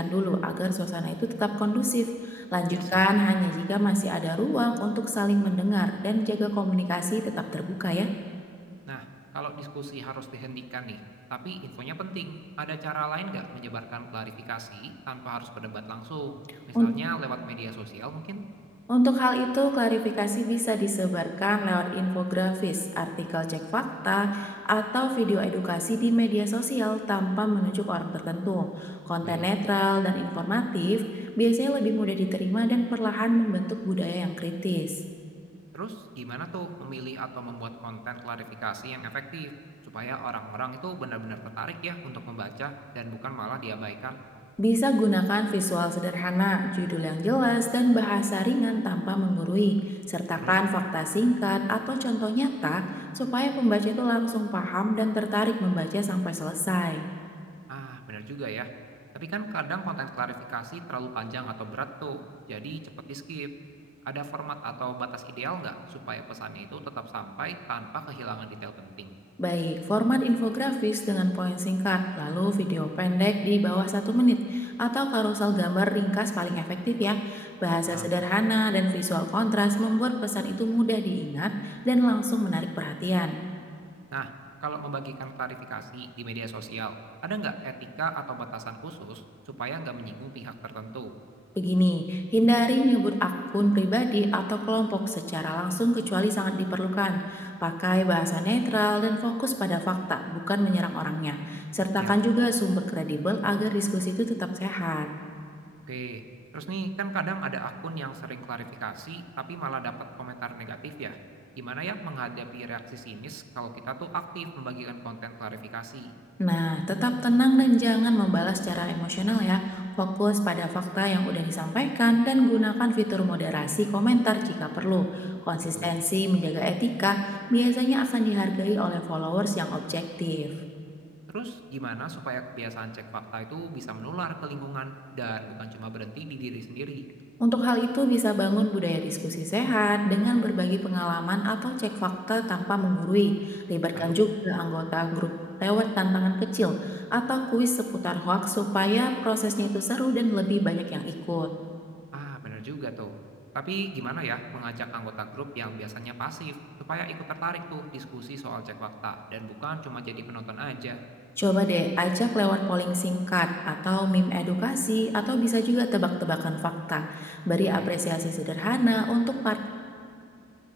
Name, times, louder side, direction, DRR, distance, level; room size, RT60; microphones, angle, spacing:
voice 1, 0.0-8.1 16.7-16.9 18.9-35.0 44.6-57.0 69.4-83.4 91.6-105.1 116.4-130.5 137.4-145.3 145.6-151.5 161.4-169.7, equal, 10° left, 6 dB, 0.6 m, -26 dB
voice 2, 2.7-3.0 8.9-9.1 9.3-11.0 11.3-16.4 16.7-18.4 29.2-29.5 35.7-39.5 39.8-44.2 50.4-50.6 57.7-58.7 59.1-62.2 62.5-62.8 63.1-63.5 64.0-69.1 77.8-78.1 84.1-84.3 84.6-87.0 87.2-91.1 102.0-102.1 105.9-106.2 106.5-111.2 111.6-116.2 125.5-126.0 131.3-137.1 143.9-144.2 152.1-153.2 153.5-156.6 156.9-161.0 167.8-167.9, right 4 dB, 85° right, 9 dB, 0.7 m, -35 dB
9.8 x 9.5 x 7.6 m, 2.5 s
head